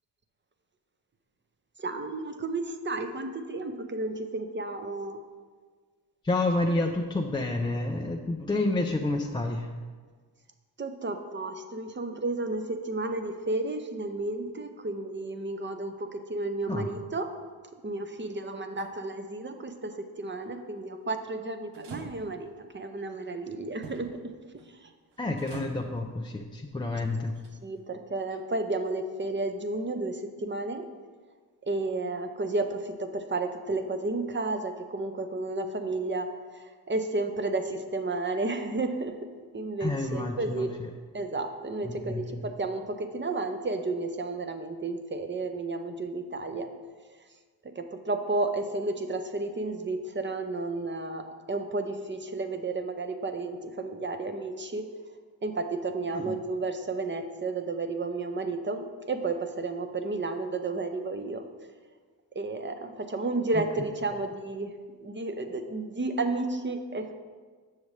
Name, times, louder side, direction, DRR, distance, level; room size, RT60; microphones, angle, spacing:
voice 1, 1.8-5.2 10.8-17.3 17.8-24.1 24.8-24.9 27.6-30.9 31.6-39.1 39.5-40.7 41.1-46.7 47.8-54.9 55.4-61.4 62.3-64.7 65.0-67.1, right 2 dB, 25° right, 7 dB, 0.7 m, -32 dB
voice 2, 6.2-9.7 16.7-16.9 25.2-27.3 39.8-40.7 41.9-42.4 56.1-56.3, left 2 dB, 10° left, 1 dB, 0.5 m, -29 dB
sound 1, 18.5-18.9 21.7-22.6 23.8-24.2 24.6-24.8 25.1-26.0 27.3-27.8 28.9-29.0, right 4 dB, 65° right, 1.0 m, -44 dB
7.0 x 6.4 x 3.2 m, 1.5 s
supercardioid pair, 50°, 45 cm